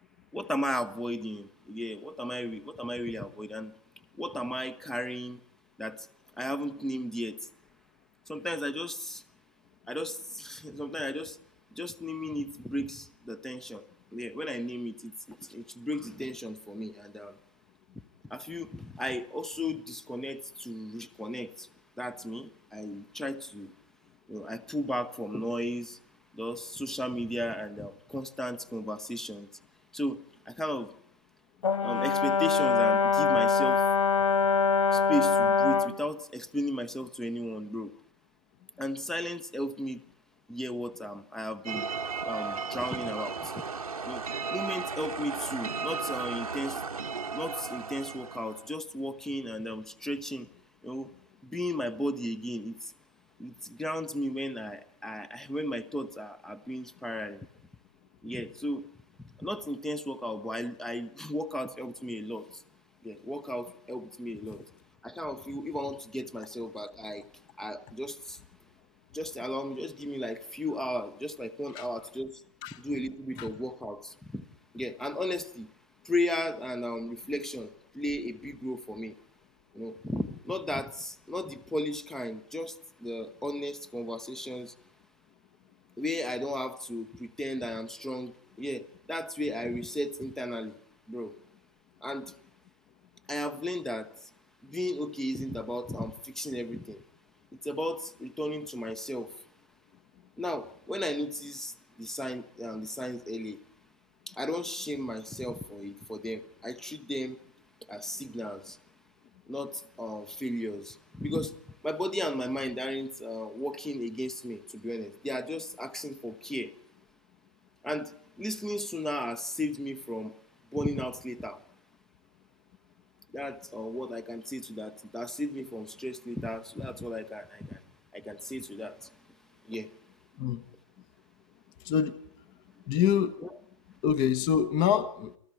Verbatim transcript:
What am I avoiding? Yeah, what am I what am I really avoiding? And what am I carrying that I haven't named yet? Sometimes I just I just sometimes I just just naming it breaks the tension. Yeah, when I name it, it it, it breaks the tension for me, and um, I feel I also disconnect to reconnect. That's me. I try to, you know, I pull back from noise, those social media and uh, constant conversations. So I kind of um, expectations and give myself space to breathe without explaining myself to anyone, bro. And silence helped me hear what um, I have been um, drowning about. The movement helped me too, not uh, intense, not intense workout, just walking and um, stretching, you know, being my body again. It's it grounds me when I, I when my thoughts are, are being spiraling. Yeah, so not intense workout, but I, I workout helped me a lot. Yeah, workout helped me a lot. I kind of feel if I want to get myself back, I I just just allow me, just give me like few hours, just like one hour to just do a little bit of workouts. Yeah, and honestly, prayer and um, reflection play a big role for me. You know, not that, not the polished kind, just the honest conversations where I don't have to pretend I am strong. Yeah, that's where I reset internally, bro. And I have learned that being okay isn't about um, fixing everything. It's about returning to myself. Now, when I notice the sign, um, the signs early, I don't shame myself for it, for them. I treat them as signals, not uh, failures. Because my body and my mind aren't uh, working against me, to be honest. They are just asking for care. And listening sooner has saved me from burning out later. That's uh, what I can say to that. That saved me from stress later. So that's what I can I can I can say to that. Yeah. Mm. So, do you? Okay. So now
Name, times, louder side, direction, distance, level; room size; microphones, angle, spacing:
voice 1, 0.3-3.7 4.2-5.4 5.8-6.1 6.4-7.5 8.3-9.2 9.9-11.4 11.7-13.9 14.1-17.4 17.9-18.0 18.3-21.7 22.0-23.7 24.3-26.0 26.3-29.5 29.9-30.9 31.8-33.9 34.9-37.9 38.8-40.0 40.5-41.9 42.2-43.6 44.0-44.2 44.5-46.8 47.3-50.5 50.8-51.1 51.4-52.9 53.4-57.5 58.2-58.9 59.2-62.6 63.0-64.7 65.0-67.3 67.6-68.4 69.1-72.4 72.7-74.5 74.7-75.7 76.0-79.2 79.7-84.8 86.0-90.8 91.1-91.3 92.0-92.4 93.3-94.3 94.6-97.0 97.6-99.4 100.4-103.6 104.3-107.4 107.8-108.8 109.5-116.7 117.8-120.3 120.7-121.6 123.3-127.8 128.1-129.1 129.6-129.9 133.4-133.5, left 1 dB, ahead, 0.9 m, -35 dB
Brass instrument, 31.6-36.0, left 5 dB, 65° left, 1.2 m, -24 dB
Distant bells and traffic, 41.7-48.7, right 5 dB, 80° right, 1.4 m, -35 dB
voice 2, 131.8-132.2 132.9-133.4 134.0-135.4, left 9 dB, 25° left, 1.1 m, -26 dB
29.0 x 19.0 x 4.7 m
figure-of-eight pair, 125°, 18 cm